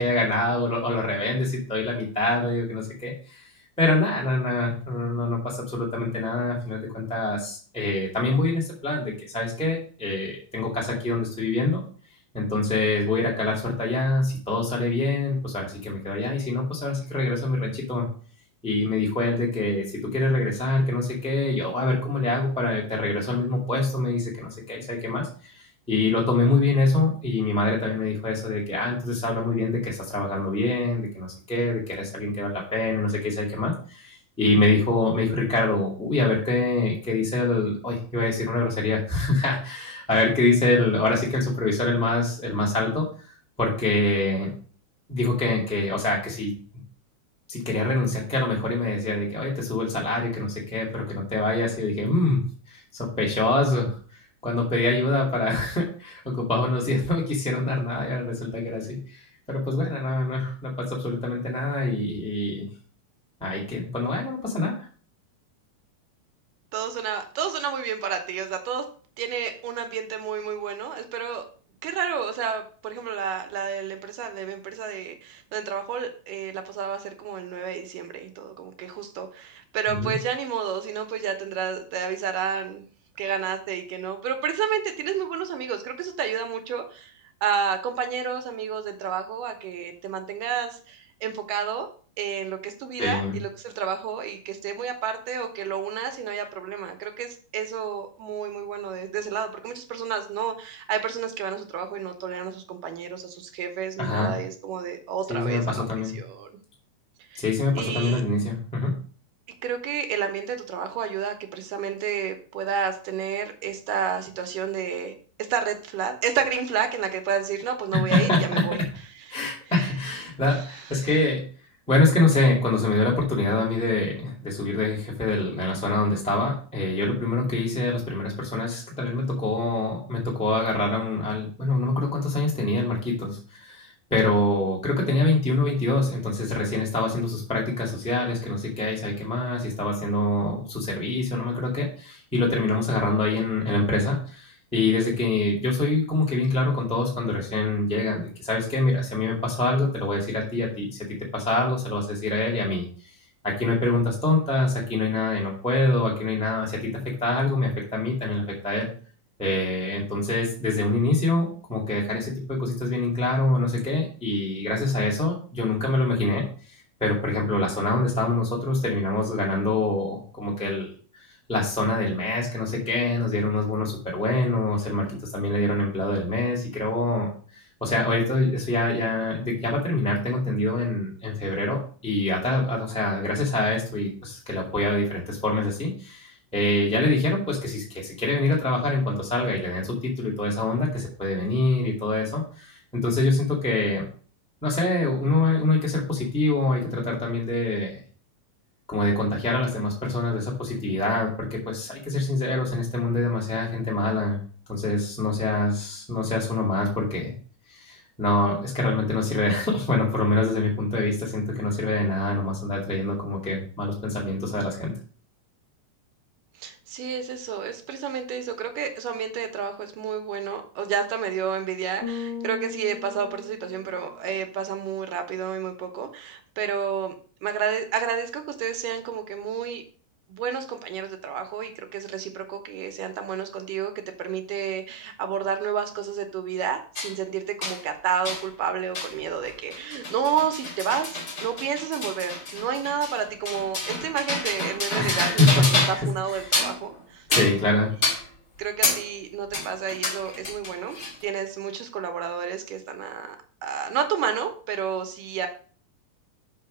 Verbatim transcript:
haya ganado o lo, o lo revendes y te doy la mitad, o digo que no sé qué. Pero nada, no, no, no, no, no pasa absolutamente nada. A final de cuentas, eh, también voy en este plan de que, ¿sabes qué? Eh, tengo casa aquí donde estoy viviendo, entonces voy a ir a calar suerte allá. Si todo sale bien, pues ahora sí que me quedo allá. Y si no, pues ahora sí que regreso a mi ranchito. Y me dijo él de que si tú quieres regresar, que no sé qué, yo voy a ver cómo le hago para que te regreso al mismo puesto. Me dice que no sé qué y sabe qué más. Y lo tomé muy bien eso, y mi madre también me dijo eso de que, ah, entonces habla muy bien de que estás trabajando bien, de que no sé qué, de que eres alguien que vale la pena, no sé qué y sabe qué más. Y me dijo, me dijo Ricardo, uy, a ver qué, qué dice el, uy, iba a decir una grosería, a ver qué dice el, ahora sí que el supervisor, el más, el más alto, porque dijo que, que, o sea, que si, si quería renunciar, que a lo mejor y me decía de que, oye, te subo el salario, que no sé qué, pero que no te vayas, y dije, mmm, sospechoso. Cuando pedí ayuda para ocupar unos días no me quisieron dar nada, y resulta que era así. Pero pues bueno, no, no, no pasa absolutamente nada, y, y ay, que, pues no, bueno, no pasa nada. Todo suena, todo suena muy bien para ti, o sea, todo tiene un ambiente muy, muy bueno. Espero, qué raro, o sea, por ejemplo, la, la de la empresa, de mi empresa de donde trabajo, eh, la posada va a ser como el nueve de diciembre y todo, como que justo. Pero Ujú. pues ya ni modo, si no, pues ya tendrás, te avisarán que ganaste y que no. Pero precisamente tienes muy buenos amigos, creo que eso te ayuda mucho a compañeros, amigos del trabajo, a que te mantengas enfocado en lo que es tu Sí, vida y lo que es el trabajo y que esté muy aparte o que lo unas y no haya problema. Creo que es eso muy, muy bueno de, de ese lado, porque muchas personas no, hay personas que van a su trabajo y no toleran a sus compañeros, a sus jefes, ni nada, y ajá, es como de otra sí, sí me vez la pasó también. maldición. Sí, sí me pasó también al Y inicio. Ujú. y creo que el ambiente de tu trabajo ayuda a que precisamente puedas tener esta situación de, esta red flag, esta green flag en la que puedas decir, no, pues no voy a ir, ya me voy. No, es que, bueno, es que no sé, cuando se me dio la oportunidad a mí de, de subir de jefe del- de la zona donde estaba, eh, yo lo primero que hice a las primeras personas es que también me tocó, me tocó agarrar a un, al, bueno, no me acuerdo cuántos años tenía el Marquitos, pero creo que tenía veintiuno, veintidós, entonces recién estaba haciendo sus prácticas sociales, que no sé qué, y sabe qué más, y estaba haciendo su servicio, no me acuerdo qué, y lo terminamos agarrando ahí en, en la empresa. Y desde que yo soy como que bien claro con todos cuando recién llegan, de que sabes qué, mira, si a mí me pasó algo, te lo voy a decir a ti, a ti, si a ti te pasa algo, se lo vas a decir a él y a mí. Aquí no hay preguntas tontas, aquí no hay nada de no puedo, aquí no hay nada, si a ti te afecta algo, me afecta a mí, también le afecta a él. Eh, entonces, desde un inicio, como que dejar ese tipo de cositas bien en claro, no sé qué, y gracias a eso, yo nunca me lo imaginé, pero por ejemplo, la zona donde estábamos nosotros, terminamos ganando como que el, la zona del mes, que no sé qué, nos dieron unos bonos súper buenos, el Marquitos también le dieron empleado del mes, y creo, o sea, ahorita eso ya, ya, de- ya va a terminar, tengo entendido, en, en febrero, y hasta, o sea, gracias a esto, y pues que le apoya de diferentes formas así, eh, ya le dijeron pues que si, que si quiere venir a trabajar en cuanto salga y le den su título y toda esa onda, que se puede venir y todo eso. Entonces yo siento que, no sé, uno, uno hay que ser positivo, hay que tratar también de, como de contagiar a las demás personas de esa positividad, porque pues hay que ser sinceros, en este mundo hay demasiada gente mala, entonces no seas, no seas uno más, porque no, es que realmente no sirve, bueno, por lo menos desde mi punto de vista siento que no sirve de nada nomás andar trayendo como que malos pensamientos a la gente. Sí, es eso, es precisamente eso. Creo que su ambiente de trabajo es muy bueno. O ya hasta me dio envidia. Creo que sí he pasado por esa situación, pero eh, pasa muy rápido y muy poco. Pero me agrade- agradezco que ustedes sean como que muy buenos compañeros de trabajo y creo que es recíproco que sean tan buenos contigo que te permite abordar nuevas cosas de tu vida sin sentirte como que atado, culpable o con miedo de que no, si te vas, no pienses en volver. No hay nada para ti como esta imagen de el meme de Gaby cuando está funado del trabajo. Sí, claro. Creo que a ti no te pasa y eso es muy bueno. Tienes muchos colaboradores que están a, a- no a tu mano, pero sí a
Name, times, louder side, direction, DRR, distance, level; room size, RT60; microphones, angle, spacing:
voice 1, 0.0-3.5 3.8-11.8 12.3-18.1 18.6-43.0 43.6-44.5 45.1-46.5 47.5-52.4 52.7-54.0 54.4-62.7 63.4-64.8 79.9-80.2 93.0-93.4 104.0-104.3 105.3-106.1 107.4-108.9 117.9-118.6 119.3-121.4 121.9-151.0 151.3-152.9 153.4-158.9 159.4-166.4 167.0-170.9 171.5-175.1 175.3-177.3 177.8-194.1 194.6-198.0 198.9-204.4 204.7-207.3 207.7-214.9 244.9-246.6 247.3-247.9, left 2 dB, ahead, -3 dB, 1.6 m, -25 dB
voice 2, 66.7-68.9 69.2-71.4 71.8-82.8 83.2-87.1 87.4-91.9 92.2-105.8 106.1-106.5 107.3-107.4 107.7-108.2 109.6-115.1 115.5-118.8 119.3-119.4 119.7-119.9 121.1-121.2 216.6-227.1 227.4-229.8 230.3-233.9 234.2-245.5 245.7-247.2 248.6-251.0 251.2-253.4 253.6-255.5, right 8 dB, 80° right, 7 dB, 2.5 m, -30 dB
Bass guitar, 222.0-224.3, left 7 dB, 90° left, 0.9 m, -37 dB
sound 1, 237.0-237.1 237.6-237.8 238.2-238.5 238.9-239.1 239.4-246.1 246.4-246.8 247.3-247.7 248.0-248.3 248.8-249.0 249.5-251.2, left 2 dB, 35° left, 2.2 m, -28 dB
6.3 x 5.7 x 5.1 m, 0.41 s
omnidirectional pair, 3.9 m